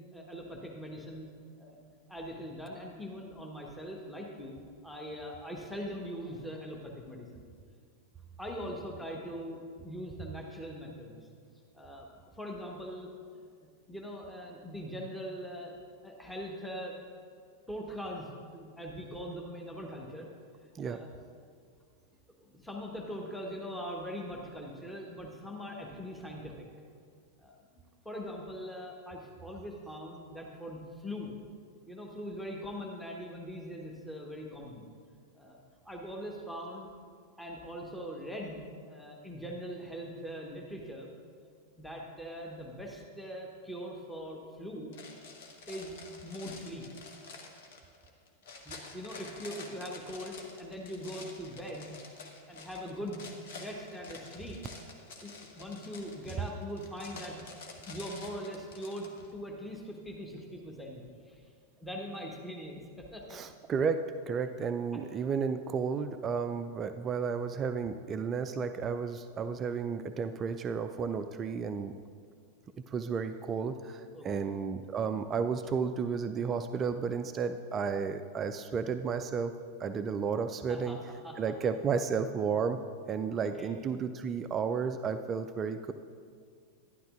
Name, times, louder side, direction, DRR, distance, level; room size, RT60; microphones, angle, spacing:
voice 1, 0.1-1.3 1.6-1.8 2.1-4.6 4.8-7.5 8.4-9.6 9.8-11.3 11.7-12.1 12.4-13.1 13.9-15.8 16.0-17.0 17.7-20.3 20.6-21.1 22.4-26.7 27.4-27.6 28.0-31.3 31.9-34.9 35.3-36.9 37.4-41.1 41.8-44.9 45.7-46.0 46.2-46.9 48.4-51.9 52.5-53.3 53.5-54.6 55.2-57.4 57.9-61.4 61.8-63.4 74.1-74.4 80.7-81.0 81.2-81.4 83.6-83.7, equal, 5° left, 0 dB, 1.1 m, -41 dB
sound 1, 44.9-59.3, left 4 dB, 55° left, 1.2 m, -48 dB
voice 2, 63.3-71.9 72.9-79.5 79.8-82.8 83.1-85.9, right 6 dB, 25° right, 9 dB, 0.3 m, -32 dB
11.5 x 11.5 x 2.5 m, 2.1 s
figure-of-eight pair, 90°, 0 cm